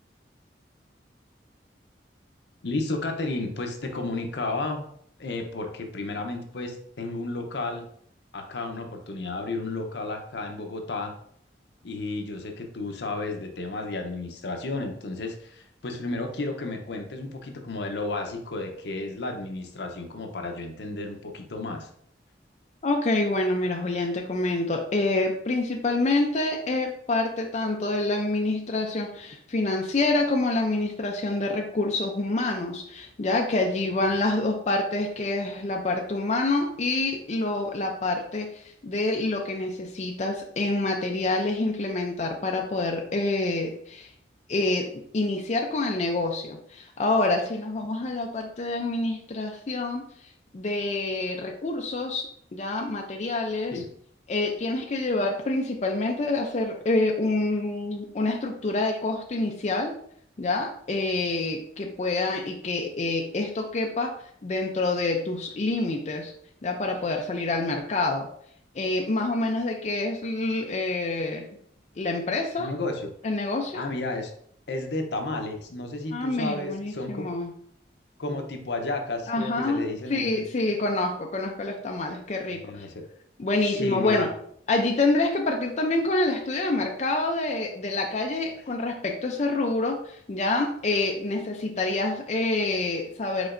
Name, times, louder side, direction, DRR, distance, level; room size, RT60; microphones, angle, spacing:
voice 1, 2.6-4.8 5.2-7.9 8.3-11.1 11.8-21.9 53.7-53.9 72.6-73.1 73.7-74.3 74.7-77.3 78.2-80.4 82.5-83.0 83.7-84.3, left 2 dB, 70° left, 4 dB, 0.7 m, -32 dB
voice 2, 22.8-44.1 44.5-44.9 45.1-50.1 50.5-53.8 54.3-59.9 60.4-64.1 64.4-66.3 66.6-68.3 68.7-71.5 72.0-72.7 73.2-73.8 76.1-77.5 79.3-79.8 80.1-82.9 83.4-84.3 84.7-93.5, left 2 dB, 40° left, 1 dB, 0.4 m, -27 dB
4.9 x 4.2 x 2.5 m, 0.65 s
head